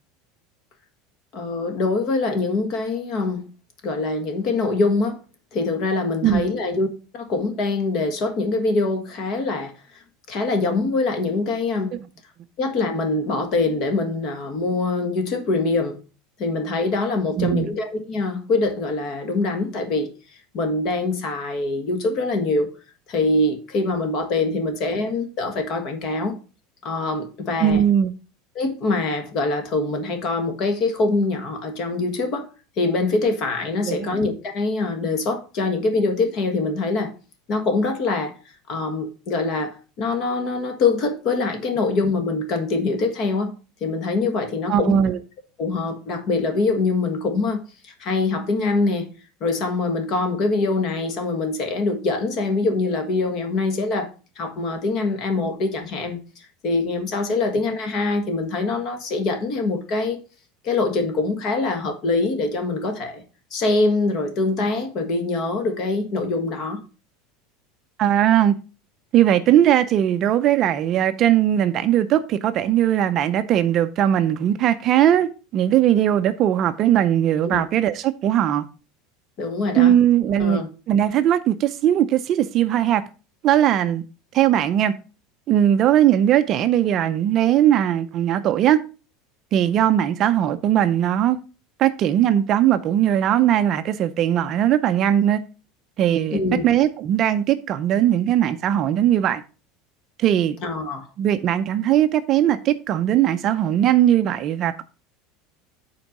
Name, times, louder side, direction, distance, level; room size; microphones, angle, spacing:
voice 1, 1.3-3.4 3.8-5.2 5.5-6.9 7.1-12.0 12.6-16.0 16.4-20.1 20.5-22.7 23.1-26.4 26.8-27.8 28.5-32.5 32.8-37.1 37.5-38.3 38.7-43.5 43.8-44.9 45.6-49.1 49.4-54.1 54.4-60.2 60.6-63.2 63.5-66.8 77.4-77.6 79.4-79.9 80.4-80.7 96.3-96.7 100.6-101.1, left 3 dB, 35° left, 1.5 m, -24 dB
voice 2, 17.4-17.7 27.6-28.1 33.8-34.1 44.7-45.2 68.0-68.6 69.1-78.6 79.7-80.6 80.9-83.0 83.4-84.0 84.3-84.9 85.5-88.8 89.5-91.4 91.8-95.4 96.0-99.4 100.2-100.6 101.2-104.8, right 11 dB, 30° right, 0.4 m, -19 dB
7.6 x 4.5 x 5.2 m
supercardioid pair, 170°, 0 cm